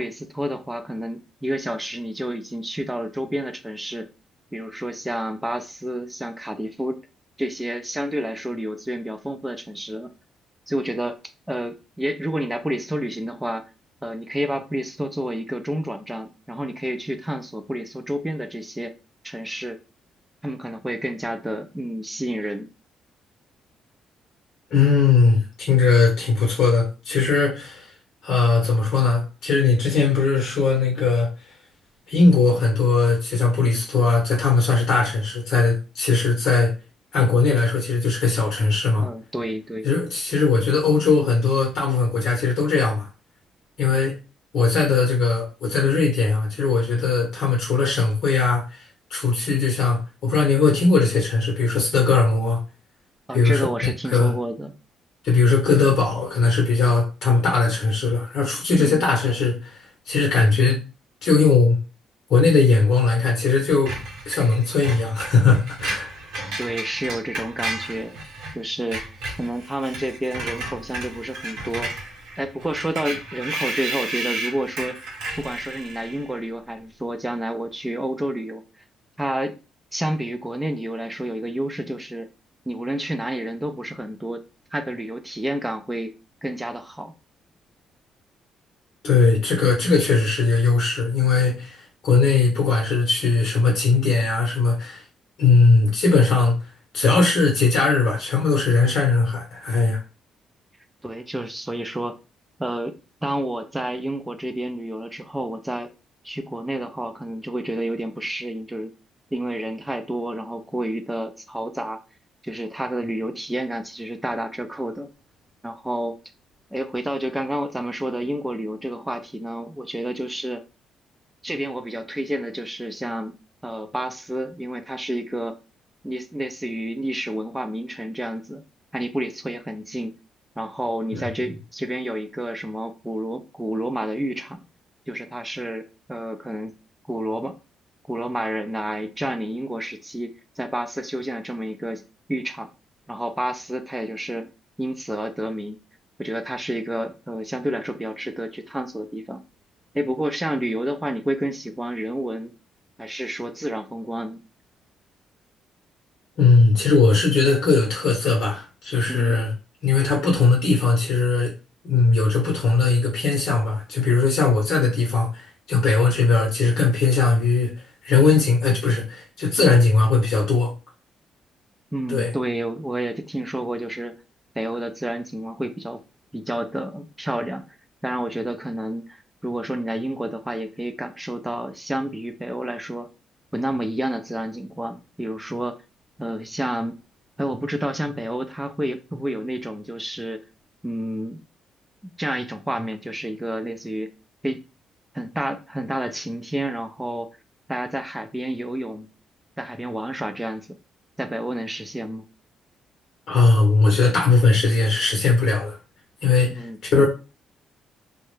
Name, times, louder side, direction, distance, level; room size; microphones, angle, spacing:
voice 1, 0.0-4.1 4.5-7.0 7.4-10.1 10.7-11.2 11.5-13.6 14.0-18.9 19.2-19.8 20.4-22.7 39.0-39.9 53.3-54.7 58.8-59.1 66.6-68.1 68.5-69.0 69.4-71.9 72.4-75.0 75.4-78.6 79.2-79.6 79.9-82.3 82.7-84.4 84.7-86.1 86.4-87.1 101.0-102.1 102.6-102.9 103.2-105.9 106.2-108.9 109.3-112.0 112.4-115.1 115.6-116.2 116.7-120.6 121.4-123.4 123.6-125.6 126.0-128.6 128.9-130.1 130.6-134.6 135.1-136.7 137.1-137.6 138.1-142.0 142.3-142.7 143.1-144.5 144.8-145.8 146.2-149.4 149.9-152.5 153.0-154.4 159.1-159.4 171.9-174.1 174.6-176.0 176.3-177.6 178.0-183.1 183.5-185.8 186.2-186.9 187.4-190.4 190.8-191.4 192.0-194.1 194.4-194.6 195.1-197.3 197.7-199.1 199.6-200.7 201.2-202.3 206.5-207.1, right 1 dB, 10° right, 0.4 m, -29 dB
voice 2, 24.7-27.9 28.2-31.3 32.1-36.7 37.1-39.1 39.8-43.1 43.8-44.2 44.5-48.8 49.1-52.6 53.3-54.3 55.2-60.9 61.2-61.8 62.3-64.0 64.3-66.1 89.0-95.0 95.4-96.5 96.9-100.0 131.1-131.2 156.4-159.5 159.8-161.5 161.8-167.7 168.0-170.7 172.1-172.3 203.3-205.8 206.2-207.1, left 4 dB, 70° left, 0.7 m, -19 dB
Screech, 63.9-68.5 68.8-76.3, right 2 dB, 90° right, 0.9 m, -32 dB
2.2 x 2.0 x 3.1 m
cardioid pair, 90°, 0 cm